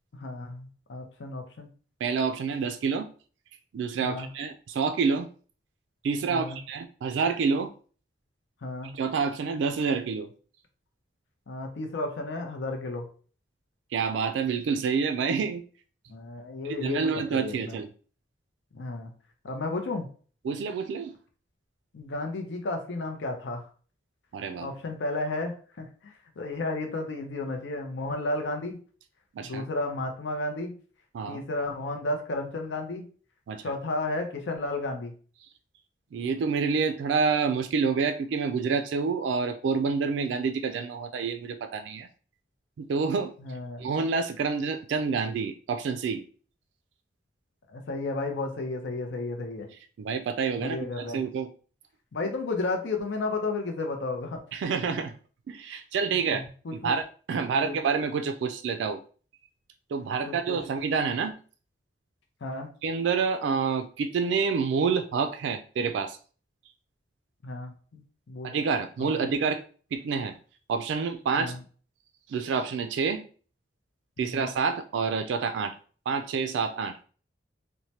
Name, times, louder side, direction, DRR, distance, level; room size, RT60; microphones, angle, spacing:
voice 1, 0.1-1.7 4.0-4.3 6.3-6.6 8.6-8.9 11.5-13.1 16.1-17.8 18.7-19.1 19.4-20.1 21.9-23.7 24.6-28.8 29.4-30.8 31.3-33.0 33.6-35.1 43.4-43.9 47.7-49.7 50.6-51.2 52.1-54.4 56.1-56.9 57.7-57.8 60.3-60.6 62.4-62.7 67.4-68.5 69.0-69.3 71.3-71.6 74.2-74.5, left 2 dB, 85° left, 3 dB, 0.5 m, -33 dB
voice 2, 2.0-3.1 3.7-5.3 6.0-7.7 8.9-10.3 13.9-15.6 16.7-17.9 20.4-21.1 24.3-24.7 29.3-29.6 31.1-31.4 33.5-33.7 36.1-42.1 42.8-43.3 43.8-46.2 50.0-51.5 54.5-55.1 55.5-56.4 56.7-59.0 59.9-61.4 62.8-66.2 68.4-69.6 69.9-70.4 70.7-71.5 72.3-73.2 74.2-75.7 76.1-77.0, right 5 dB, 90° right, 8 dB, 0.3 m, -28 dB
3.1 x 2.1 x 2.7 m, 0.40 s
head